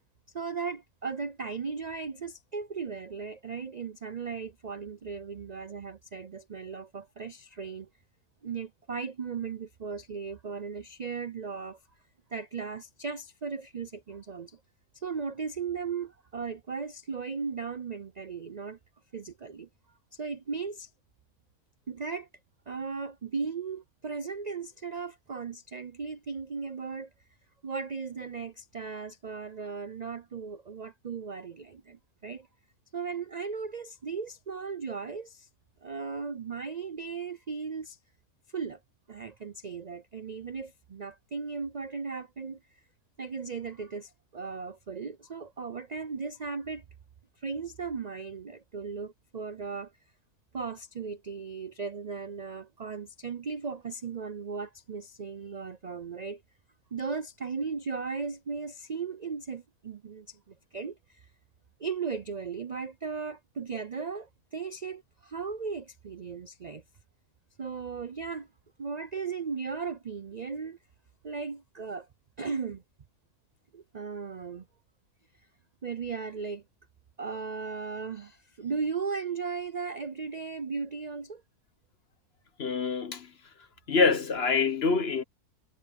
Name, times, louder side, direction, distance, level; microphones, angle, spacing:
voice 1, 0.3-7.9 8.4-11.8 12.3-14.6 14.9-18.8 19.1-19.7 20.1-20.9 21.9-22.3 22.7-27.1 27.6-32.5 32.9-35.5 35.8-38.0 38.5-38.8 39.1-42.6 43.2-46.8 47.4-49.9 50.5-56.4 56.9-61.3 61.8-66.8 67.6-68.5 68.8-70.8 71.2-72.1 72.4-72.8 73.7-74.7 75.8-76.6 77.2-81.4, right 5 dB, 70° right, 0.3 m, -36 dB
voice 2, 82.6-83.3 83.9-85.2, left 4 dB, 45° left, 1.1 m, -25 dB
omnidirectional pair, 1.7 m